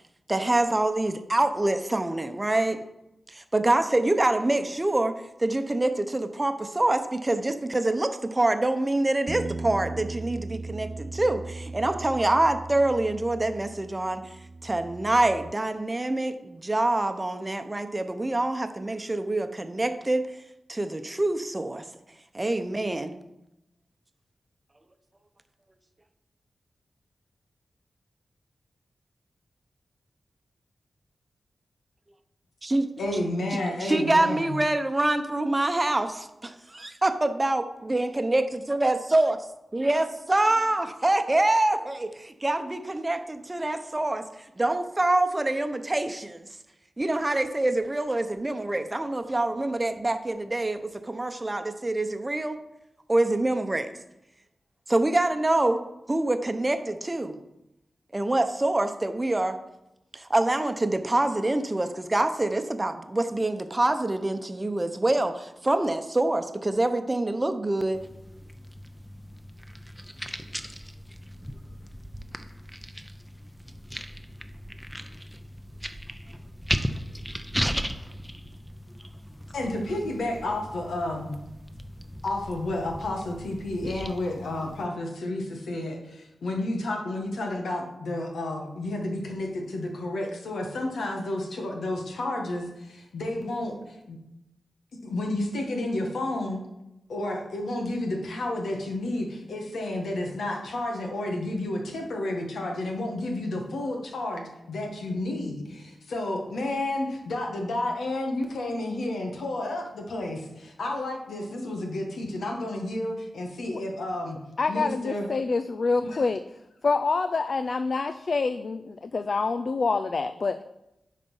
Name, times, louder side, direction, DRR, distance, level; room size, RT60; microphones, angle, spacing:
voice 1, 0.3-2.8 3.3-5.1 5.4-14.4 14.6-20.3 20.7-21.8 22.3-23.2 32.6-32.9 33.8-39.4 39.7-44.2 44.6-46.5 47.0-52.6 53.1-53.9 54.9-55.8 56.1-57.4 58.1-59.6 60.1-68.1, right 2 dB, 25° right, 8 dB, 0.8 m, -25 dB
Bass guitar, 9.3-15.5, right 3 dB, 50° right, 0.4 m, -38 dB
voice 2, 33.0-34.5 79.5-81.3 82.2-94.2 95.0-96.6 97.1-114.4 114.7-115.3 116.0-116.2, left 1 dB, 85° left, 2 dB, 1.5 m, -31 dB
sound 1, 67.9-84.9, equal, ahead, 0.7 m, -37 dB
voice 3, 114.6-116.4 116.8-120.6, left 4 dB, 60° left, 11 dB, 0.4 m, -26 dB
9.9 x 4.1 x 5.6 m, 0.90 s
cardioid pair, 50°, 0 cm